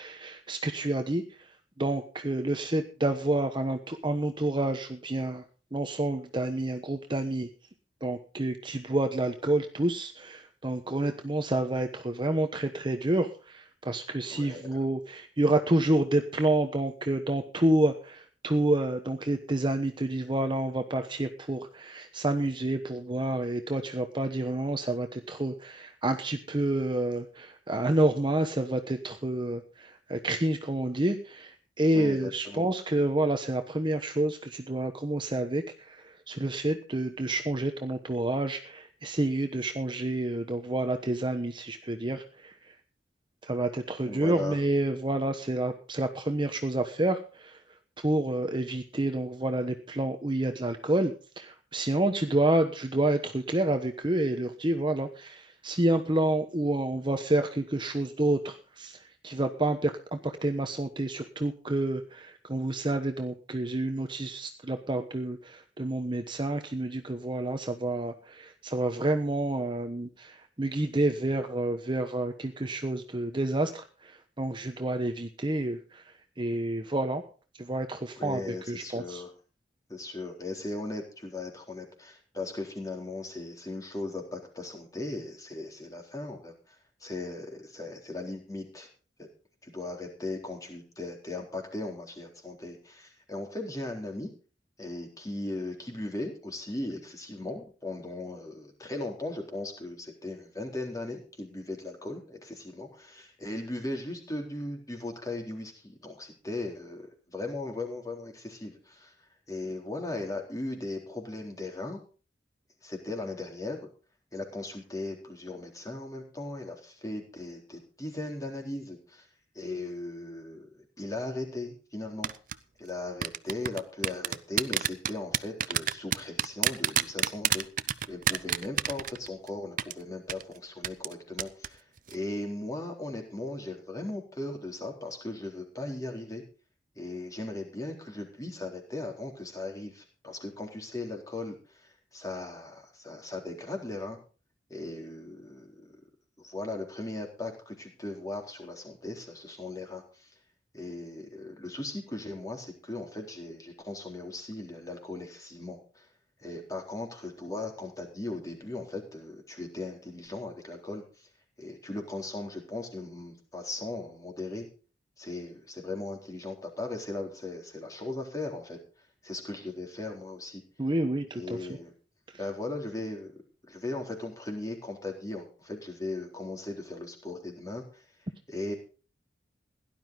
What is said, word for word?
ce que tu as dit. Donc, euh, le fait d'avoir un, entou- un entourage ou bien l'ensemble d'amis, un groupe d'amis, donc euh, qui boit de l'alcool tous, donc honnêtement, ça va être vraiment très très dur parce que si Ouais. vous, il y aura toujours des plans, donc euh, dans tout, tout, euh, donc les- tes amis te disent voilà, on va partir pour s'amuser, pour boire, et toi tu vas pas dire non, ça va être un petit peu euh, anormal, ça va être euh, cringe comme on dit. Oui, Et euh, je exactement. pense que voilà, c'est la première chose que tu dois commencer avec, c'est le fait de, de changer ton entourage, essayer de changer euh, donc voilà tes amis si je peux dire. Ça va être dur, Voilà. mais voilà, c'est la, c'est la première chose à faire pour euh, éviter donc voilà les plans où il y a de l'alcool. Sinon, tu dois, tu dois être clair avec eux et leur dire voilà, s'il y a un plan où on va faire quelque chose d'autre qui va pas imper- impacter ma santé, surtout que, comme vous savez, donc euh, j'ai eu une notice de la part de, de mon médecin qui me dit que voilà, ça va, ça va vraiment euh, me guider vers, euh, vers euh, quelque chose de désastre. Donc je dois l'éviter euh, et voilà, tu vas être franc Oui, avec eux, c'est je pense. sûr. C'est sûr. Et c'est honnête, tu vas être honnête. Parce que finalement, c'est, c'est une chose impacte ta santé, et c'est, c'est la fin, en fait. C'est, c'est, c'est la limite. Tu dois arrêter quand tu t'es, t'es impacté en matière de santé. Et en fait, j'ai un ami et qui, euh, qui buvait aussi excessivement pendant euh, très longtemps. Je pense que c'était une vingtaine d'années qu'il buvait de l'alcool excessivement. Et il buvait juste du, du vodka et du whisky. Donc c'était euh, vraiment, vraiment, vraiment excessif. Et voilà, elle a eu des problèmes des reins. C'était l'année dernière. Elle a consulté plusieurs médecins en même temps. Elle a fait des, des dizaines d'analyses. Et euh, il a arrêté finalement. Elle a arrêté, elle a pu arrêter, mais c'était en fait euh, sous pression de, de sa santé. Elle pouvait même pas, en fait, son corps ne pouvait même pas fonctionner correctement. Et moi, honnêtement, j'ai vraiment peur de ça parce que je ne veux pas y arriver. Et j'aimerais bien que je puisse arrêter avant que ça arrive. Parce que comme tu sais, l'alcool, ça, ça, ça dégrade les reins. Et euh, voilà, le premier impact que tu peux voir sur la santé, ça, ce sont les reins. Et euh, le souci que j'ai, moi, c'est que en fait, j'ai j'ai consommé aussi l'alcool excessivement. Et par contre, toi, comme tu as dit au début, en fait, euh, tu étais intelligent avec l'alcool et tu le consommes, je pense, d'une façon modérée. C'est, c'est vraiment intelligent de ta part et c'est la, c'est, c'est la chose à faire, en fait. C'est ce que je devais faire moi aussi. Oui, oui, tout à fait. Et ben voilà, je vais, je vais en fait en premier, comme tu as dit, en fait, je vais euh, commencer de faire le sport dès demain. Et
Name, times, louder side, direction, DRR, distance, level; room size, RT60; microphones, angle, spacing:
voice 1, 0.0-1.5 1.8-5.4 5.7-7.5 8.0-42.7 43.4-47.6 48.0-76.0 76.4-77.2 77.6-79.2 170.8-171.6, right 1 dB, 25° right, 6 dB, 1.1 m, -29 dB
voice 2, 14.3-14.8 31.9-32.6 44.0-44.6 78.2-79.3 79.9-86.8 87.0-88.9 89.6-94.3 94.8-109.1 109.5-112.0 112.8-113.8 114.3-119.3 119.6-120.7 121.0-122.3 122.8-127.7 128.1-136.4 137.0-144.2 144.7-146.0 146.4-150.3 150.7-156.1 156.4-161.3 161.6-164.7 165.2-168.8 169.2-170.6 171.3-171.9 172.3-178.0 178.5-178.7, left 2 dB, 20° left, 2 dB, 3.8 m, -38 dB
sound 1, 122.2-122.5 123.2-129.5 129.8-129.9 130.3-130.4 130.8-131.1 131.4-131.7 132.0-132.1, right 9 dB, 45° right, 0.6 m, -27 dB
17.0 x 11.5 x 3.9 m, 0.37 s
head